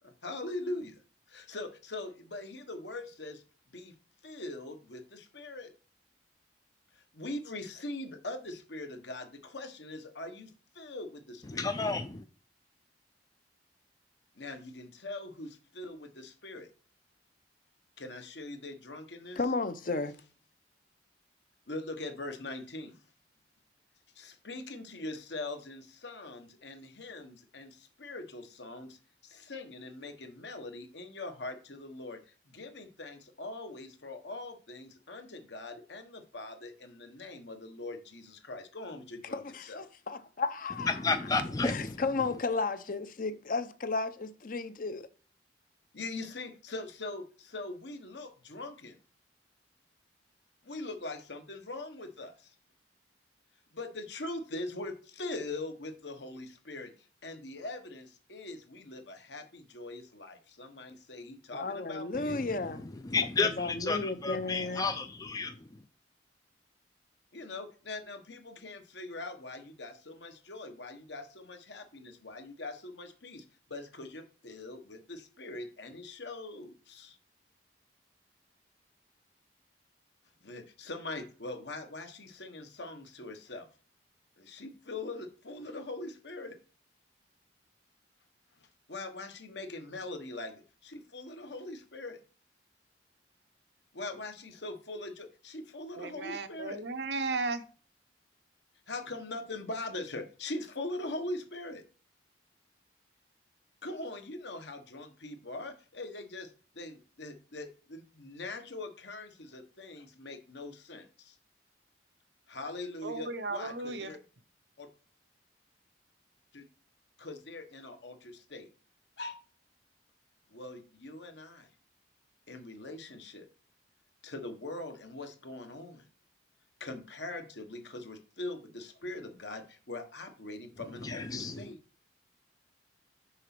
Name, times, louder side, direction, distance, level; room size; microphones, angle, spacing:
voice 1, 0.0-0.9 1.3-3.4 3.7-3.9 4.2-5.7 6.9-11.7 14.3-16.7 18.0-19.4 21.7-23.0 24.1-39.9 45.9-49.0 50.6-52.5 53.7-56.9 57.2-62.6 67.3-77.1 80.4-83.7 84.4-86.6 88.9-92.2 93.9-96.8 98.9-101.8 103.8-111.4 112.5-114.2 114.8-114.9 116.5-116.6 117.2-118.7 119.2-119.4 120.5-121.7 122.5-123.4 124.2-126.0 126.8-131.8, left 2 dB, 70° left, 1.4 m, -42 dB
voice 2, 11.5-12.2 40.8-42.0 62.4-62.5 63.0-65.5 131.0-131.6, left 4 dB, 20° left, 0.4 m, -31 dB
voice 3, 19.4-20.2 39.3-41.0 41.6-45.1 61.5-62.9 63.4-64.9, left 3 dB, 50° left, 0.7 m, -33 dB
voice 4, 96.0-97.6 113.0-114.1, right 3 dB, 70° right, 0.8 m, -35 dB
6.4 x 4.0 x 6.0 m
head